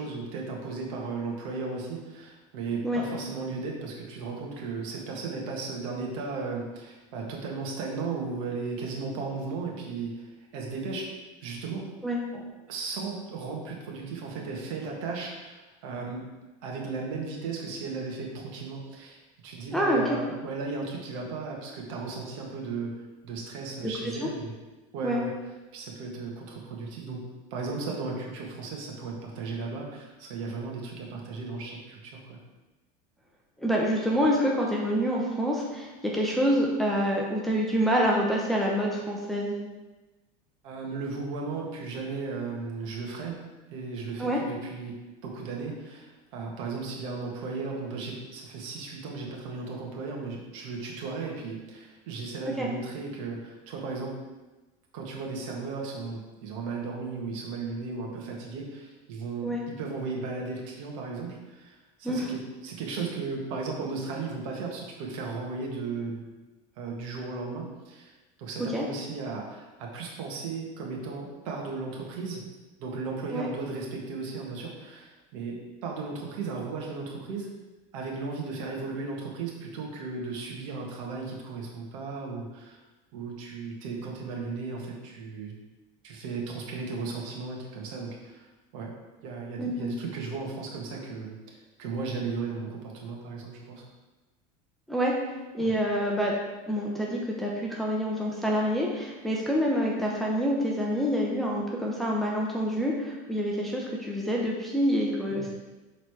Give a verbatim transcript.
choses ou peut-être imposées par, heu, l'employeur aussi, mais pas Ouais. forcément lieu d'être parce que tu te rends compte que cette personne, elle passe d'un état, heu, bah, totalement stagnant où elle est quasiment pas en mouvement et puis elle se dépêche justement Ouais. en sans rendre plus productif, en fait, elle fait la tâche, hem, avec la même vitesse que si elle l'avait fait tranquillement. Tu te dis: «Là, Ah il y OK. a ouais, là, il y a un truc qui va pas», parce que tu as ressenti un peu de de stress, heu, De chez pression? elle et ouais, ouais, Ouais. ouais, puis ça peut être, heu, contre-productif donc par exemple, ça, dans la culture française, ça pourrait être partagé là-bas. Ça, il y a vraiment des trucs à partager dans chaque culture, quoi. Bah, justement, est-ce que quand tu es revenu en France, il y a quelque chose, heu, où tu as eu du mal à repasser à la mode française? Hem, le vouvoiement, plus jamais, hem, je le ferai et je le fais Ouais. plus depuis beaucoup d'années. Heu, par exemple, s'il y a un employeur, bon, bah, j'ai ça fait six huit ans que j'ai pas travaillé en tant qu'employeur, mais je je le tutoierai et puis j'essaierai de lui OK. montrer que tu vois, par exemple, quand tu vois des serveurs, ils sont ils ont mal dormi ou ils sont mal lunés ou un peu fatigués, ils vont Ouais. ils peuvent envoyer balader le client, par exemple. Ça, c'est quelque c'est quelque chose que, par exemple, en Australie, ils vont pas faire parce que tu peux te faire renvoyer de, heu, du jour au lendemain. Donc ça OK. t'apprend aussi à à plus penser comme étant part de l'entreprise. Donc l'employeur Ouais. doit te respecter aussi, hein, bien sûr, mais part de l'entreprise, un rouage de l'entreprise, avec l'envie de faire évoluer l'entreprise plutôt que de subir un travail qui te correspond pas ou ou tu tu quand tu es mal luné, en fait, tu tu fais transpirer tes ressentiments et trucs comme ça donc ouais, il y a il y a des il y a des Mmh. trucs que je vois en France comme ça que que moi j'ai amélioré dans mon comportement, par exemple, je pense. Ouais et Ouais. heu, bah, bon, tu as dit que tu as pu travailler en tant que salarié, mais est-ce que même avec ta famille ou tes amis, il y a eu un peu comme ça un malentendu, où il y avait quelque chose que tu faisais depuis et que Mmh.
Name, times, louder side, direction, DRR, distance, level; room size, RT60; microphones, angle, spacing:
voice 1, 0.0-11.1 11.4-11.9 12.3-12.4 12.7-16.3 16.6-22.9 23.2-24.5 24.9-25.3 25.7-27.2 27.5-32.4 40.6-43.4 43.7-44.9 45.2-54.1 54.9-66.2 66.8-68.1 68.4-72.4 72.8-77.5 77.9-82.8 83.1-85.5 86.0-88.5 88.7-88.9 89.2-93.8 95.6-95.7 105.3-105.5, right 4 dB, 70° right, -1 dB, 1.7 m, -35 dB
voice 2, 19.7-20.0 23.8-23.9 24.2-24.3 25.0-25.2 33.6-39.5 44.2-44.4 52.6-52.7 59.4-59.6 62.0-62.3 68.6-68.8 73.3-73.5 89.6-89.9 94.9-95.1 95.5-96.3 96.7-105.5, equal, ahead, -3 dB, 0.8 m, -27 dB
6.6 x 4.0 x 4.7 m, 1.2 s
supercardioid pair, 130°, 18 cm